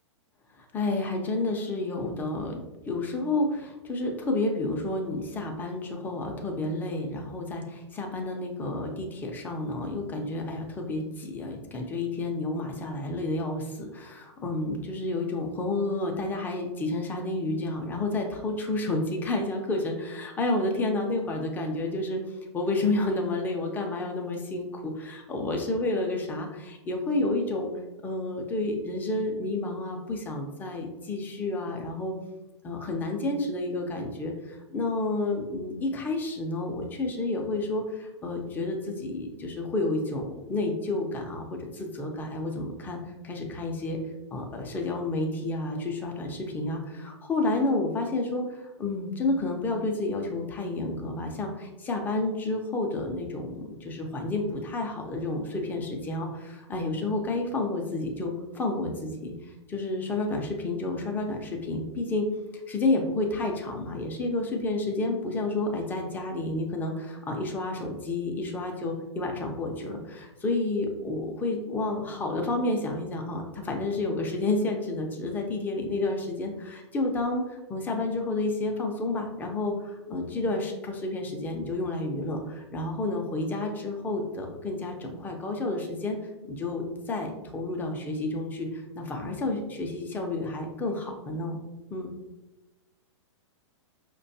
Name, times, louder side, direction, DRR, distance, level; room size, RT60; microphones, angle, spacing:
voice 1, 0.6-2.6 2.9-22.2 22.5-27.7 28.0-32.1 32.6-43.0 43.2-44.0 44.3-59.3 59.7-62.3 62.7-86.2 86.4-87.3 87.5-91.6 91.9-92.1, left 2 dB, 10° left, 2 dB, 0.4 m, -30 dB
4.9 x 2.2 x 2.6 m, 1.1 s
hypercardioid pair, 135°, 16 cm